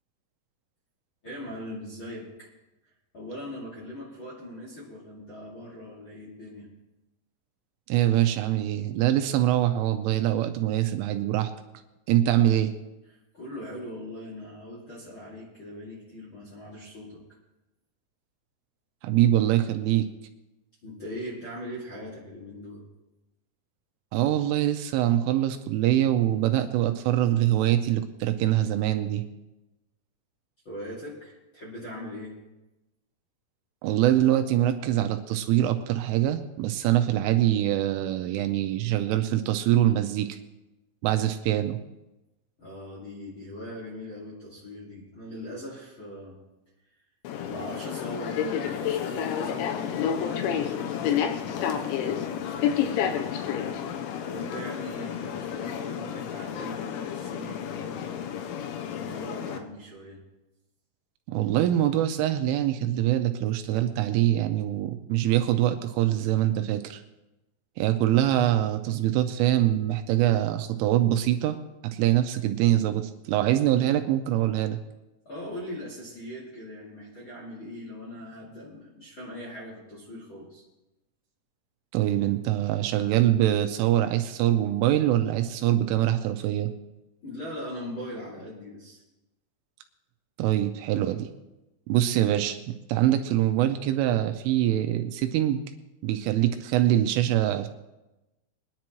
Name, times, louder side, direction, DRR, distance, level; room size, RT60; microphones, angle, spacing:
voice 1, 1.2-2.5 3.1-6.7 13.3-17.2 20.8-22.8 30.6-32.4 42.6-46.4 47.4-53.7 54.2-58.1 58.8-60.2 75.2-80.6 87.2-89.0, left 1 dB, 40° left, -5 dB, 2.0 m, -40 dB
voice 2, 7.9-11.5 12.1-12.7 19.0-20.1 24.1-29.2 33.8-40.4 41.0-41.8 61.3-67.0 67.8-71.6 71.8-74.8 81.9-86.7 90.4-91.3 91.9-95.6 96.0-97.7, right 12 dB, 85° right, 8 dB, 3.0 m, -24 dB
sound 1, 47.2-59.6, left 9 dB, 80° left, 3.0 m, -30 dB
23.5 x 10.5 x 3.0 m, 0.99 s
omnidirectional pair, 5.9 m